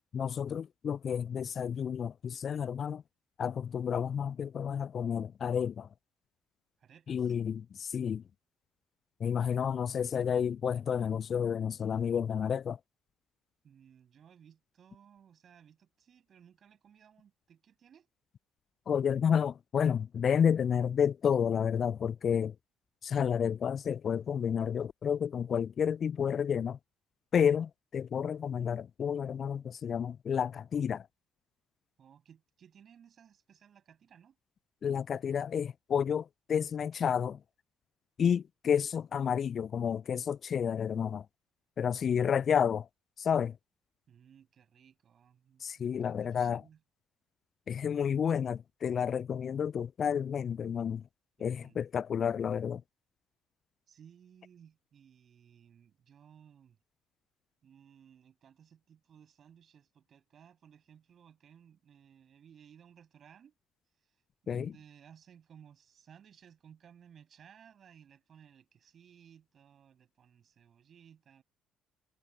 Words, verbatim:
Nosotros lo que es desayuno y cena, hermano, acostumbramos más que todo a comer arepa. Arepas. Y sí, me imagino, no sé si hay ahí puesto de negocio de venezolano y venden arepa. Mm, yo he visto, o sea, he visto sí, pero nunca le he comido aún. ¿De qué tiene? Oye, hermano, bueno, deben de tener de todo, la verdad, porque, o sea, la arepa se puede combinar, yo creo que con cualquier tipo de relleno, pero te puedo recomendar uno, hermano, que se llama la catira. ¿O qué, qué tiene en esa especial la catira, no? La catira es pollo desmechado y queso amarillo, como queso cheddar, hermano, pero así rallado, ¿sabes? Mmm, qué rico. Sí, la ¿Cómo verdad cocina? es muy buena, te la recomiendo totalmente, hermano. Es espectacular, la verdad. Sí, y yo mm, me encanta ese tipo de sándwiches porque acá, por ejemplo, acá en- eh, he, vi- he ido a un restaurante ¿Ok? donde hacen como sándwiches con carne mechada y le ponen el quesito, le ponen cebollita.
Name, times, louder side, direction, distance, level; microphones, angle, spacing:
voice 1, 0.1-3.0 3.4-5.9 7.1-8.2 9.2-12.8 18.9-22.5 23.0-26.8 27.3-31.1 34.8-37.4 38.2-41.3 41.8-42.9 43.2-43.6 45.6-46.6 47.7-51.0 51.4-52.8 64.5-64.7, left 7 dB, 45° left, 0.4 m, -30 dB
voice 2, 6.8-7.3 13.6-18.1 32.0-34.4 44.1-46.8 51.4-51.8 53.9-56.8 57.6-63.5 64.0-64.2 64.4-71.4, right 8 dB, 50° right, 6.4 m, -59 dB
figure-of-eight pair, 50°, 0 cm